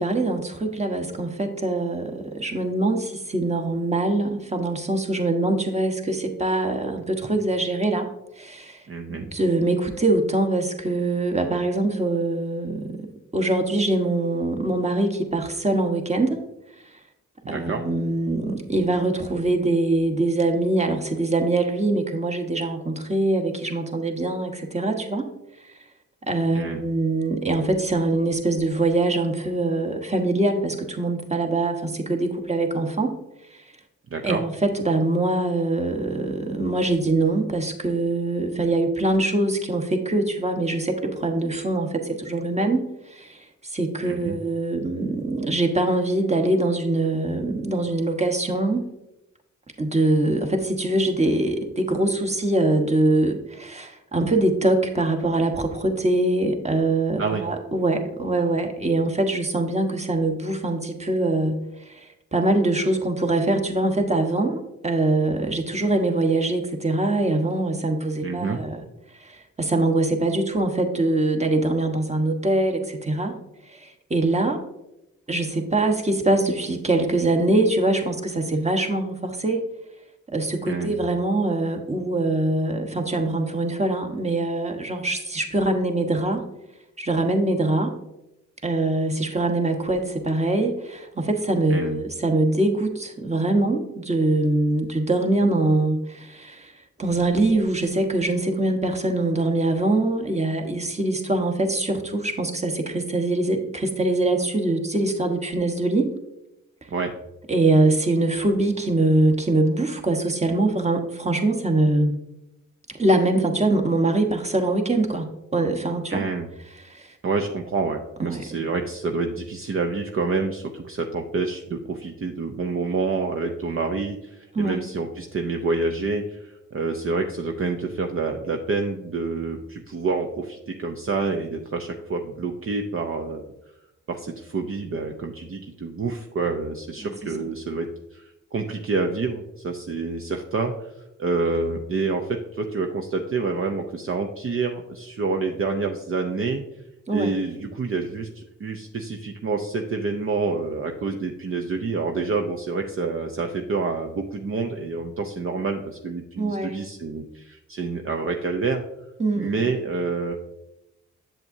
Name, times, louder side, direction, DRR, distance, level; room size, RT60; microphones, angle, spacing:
voice 1, 0.0-8.1 8.4-8.8 9.1-13.1 13.3-16.4 17.5-25.3 25.6-25.7 26.2-33.1 33.5-33.6 34.2-48.8 49.8-61.5 61.8-68.8 69.2-73.3 73.7-74.6 75.3-79.6 80.3-86.4 87.0-87.9 88.6-96.7 97.0-106.1 107.5-112.1 113.0-115.3 115.5-116.3 116.8-117.1 118.2-118.7 124.5-124.8 137.0-137.1 147.1-147.3 156.4-156.8 159.2-159.7, right 2 dB, 20° right, 4 dB, 1.2 m, -23 dB
voice 2, 8.9-9.3 17.4-17.8 26.5-26.8 34.1-34.4 44.0-44.4 57.2-57.4 68.2-68.6 80.7-81.0 91.7-92.0 106.9-107.1 116.1-116.5 117.2-133.5 134.1-137.9 138.1-140.9 141.2-146.6 147.1-158.8 159.4-160.3, right 4 dB, 45° right, 3 dB, 0.7 m, -27 dB
7.7 x 7.3 x 2.7 m, 0.89 s
cardioid pair, 60°, 30 cm